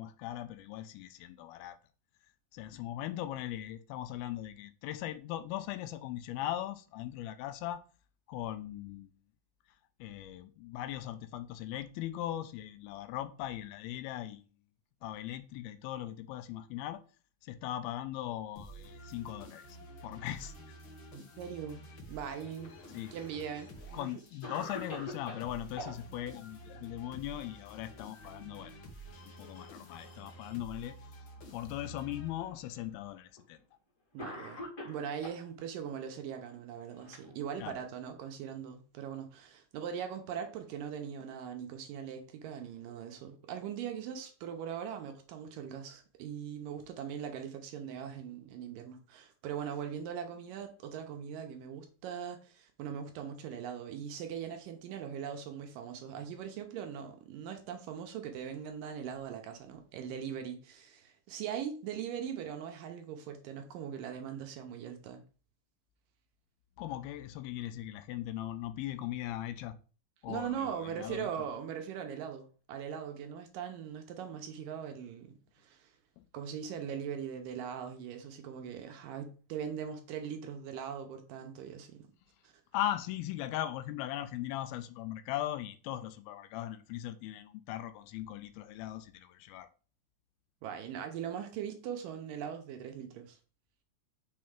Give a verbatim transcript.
más cara, pero igual sigue siendo barata. O sea, en su momento, ponele, estamos hablando de que tres aire, do, dos aires acondicionados adentro de la casa con eh, varios artefactos eléctricos, y lavarropa y heladera y pava eléctrica y todo lo que te puedas imaginar, se estaba pagando eh, cinco dólares por mes. ¿En serio? Vaya, sí. Qué envidia. Con dos aires acondicionados, pero bueno, todo eso se fue el demonio y ahora estamos pagando, bueno, un poco más normal. Estamos pagando, ponele, por todo eso mismo, sesenta dólares, setenta. No. Bueno, ahí es un precio como lo sería acá, ¿no? La verdad, sí. Igual claro. Barato, ¿no? Considerando. Pero bueno, no podría comparar porque no he tenido nada, ni cocina eléctrica, ni nada de eso. Algún día quizás, pero por ahora me gusta mucho el gas. Y me gusta también la calefacción de gas en, en invierno. Pero bueno, volviendo a la comida, otra comida que me gusta... Bueno, me gusta mucho el helado. Y sé que allá en Argentina los helados son muy famosos. Aquí, por ejemplo, no, no es tan famoso que te vengan a dar helado a la casa, ¿no? El delivery. Sí hay delivery, pero no es algo fuerte, no es como que la demanda sea muy alta. ¿Cómo que? ¿Eso qué quiere decir? ¿Que la gente no, no pide comida hecha? No, no, no, me refiero, me refiero al helado. Al helado, que no es tan, no está tan masificado el... ¿Cómo se dice? El delivery de, de helados y eso, así como que ajá, te vendemos tres litros de helado por tanto y así, ¿no? Ah, sí, sí, que acá, por ejemplo, acá en Argentina vas al supermercado y todos los supermercados en el freezer tienen un tarro con cinco litros de helado si te lo quieres llevar. Bueno, aquí lo más que he visto son helados de tres litros.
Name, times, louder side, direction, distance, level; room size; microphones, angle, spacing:
voice 1, 0.0-1.8 2.5-7.8 8.3-9.1 10.0-14.4 15.0-17.0 17.4-19.8 20.0-20.5 22.9-23.1 23.9-28.8 29.2-31.0 31.5-33.6 37.6-37.8 66.8-69.8 70.2-71.3 76.2-76.3 82.7-89.7, left 13 dB, 90° left, 2.5 m, -39 dB
sound 1, 18.6-32.8, right 1 dB, 65° left, 1.3 m, -51 dB
voice 2, 21.1-21.8 22.1-22.7 23.1-24.2 34.1-65.2 70.3-75.9 76.3-82.1 82.4-82.5 90.6-93.4, right 8 dB, 75° right, 2.2 m, -41 dB
Cough, 22.6-23.5 24.0-24.1 24.4-25.9 27.8-28.2 28.6-28.7 29.5-30.2 31.0-31.1 32.1-32.2 33.4-33.5 34.2-35.4 36.4-37.8, left 1 dB, 35° left, 1.2 m, -46 dB
6.2 x 4.4 x 3.6 m
omnidirectional pair, 4.3 m